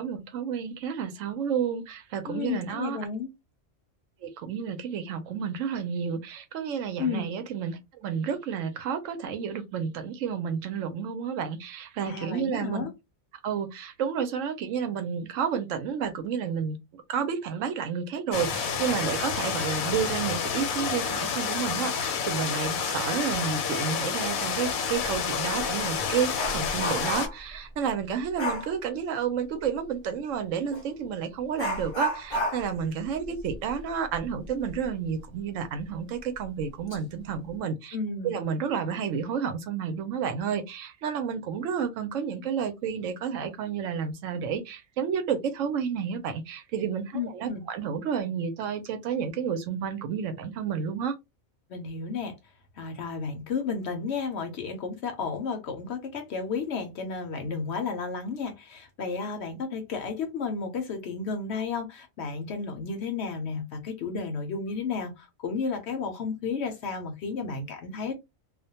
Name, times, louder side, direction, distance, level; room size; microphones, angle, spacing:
voice 1, 0.0-3.0 4.2-12.8 13.4-38.0 38.2-51.1, right 7 dB, 70° right, 0.9 m, -31 dB
voice 2, 2.3-3.3 7.0-7.3 12.0-12.9 37.9-38.4 47.1-47.6 51.7-52.3 52.8-68.1, left 5 dB, 65° left, 0.8 m, -32 dB
sound 1, 18.3-27.3, left 6 dB, 85° left, 1.1 m, -29 dB
Dog, 25.0-25.2 25.6-27.5 28.4-28.7 30.7-30.9 31.6-34.9 35.2-35.3 35.8-35.9 36.6-37.0 37.3-37.6, left 1 dB, 40° left, 0.4 m, -33 dB
2.4 x 2.1 x 2.7 m
omnidirectional pair, 1.4 m